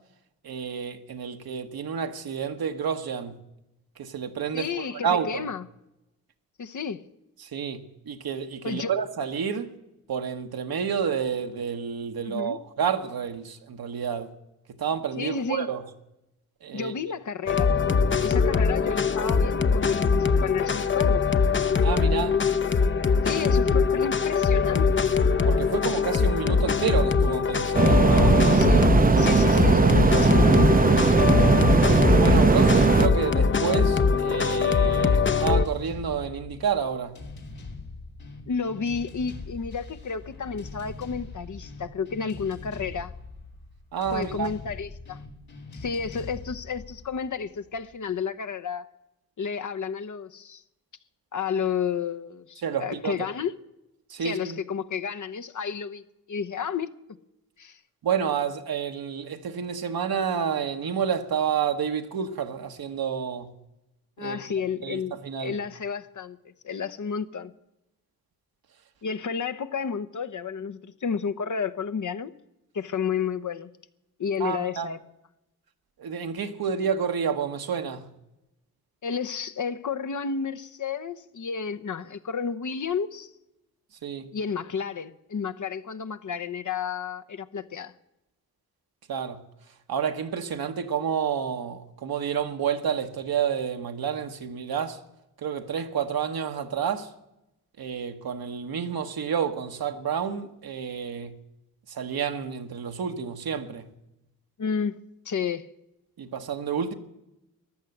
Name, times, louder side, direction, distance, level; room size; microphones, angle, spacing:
voice 1, 0.4-3.4 4.0-5.5 7.4-9.7 10.1-14.3 14.8-15.8 16.6-16.9 21.8-22.4 23.4-23.5 25.5-28.3 32.1-37.2 43.9-44.5 52.6-53.3 54.1-54.6 58.0-63.5 64.2-65.6 74.4-74.9 76.0-78.0 84.0-84.3 89.1-89.4 89.9-95.0 95.4-97.1 97.8-101.3 101.9-103.9 106.2-106.9, right 7 dB, 80° right, 1.3 m, -29 dB
voice 2, 4.5-5.7 6.6-7.0 8.6-8.9 12.2-12.6 15.2-15.7 16.7-17.7 18.2-21.2 23.2-25.1 28.1-28.9 29.2-30.8 38.5-43.1 44.1-45.2 45.7-48.8 49.4-50.6 51.3-53.5 54.2-56.0 56.3-56.9 57.6-57.8 64.2-67.5 69.0-72.3 72.7-73.7 74.2-75.0 79.0-83.3 84.3-87.9 104.6-105.0 105.2-105.7, left 6 dB, 55° left, 0.9 m, -31 dB
sound 1, 17.5-35.7, left 5 dB, 35° left, 0.7 m, -22 dB
sound 2, 27.7-33.1, right 4 dB, 25° right, 0.6 m, -19 dB
sound 3, 35.2-48.0, left 3 dB, 80° left, 3.1 m, -42 dB
14.5 x 11.0 x 7.9 m
cardioid pair, 50°, 36 cm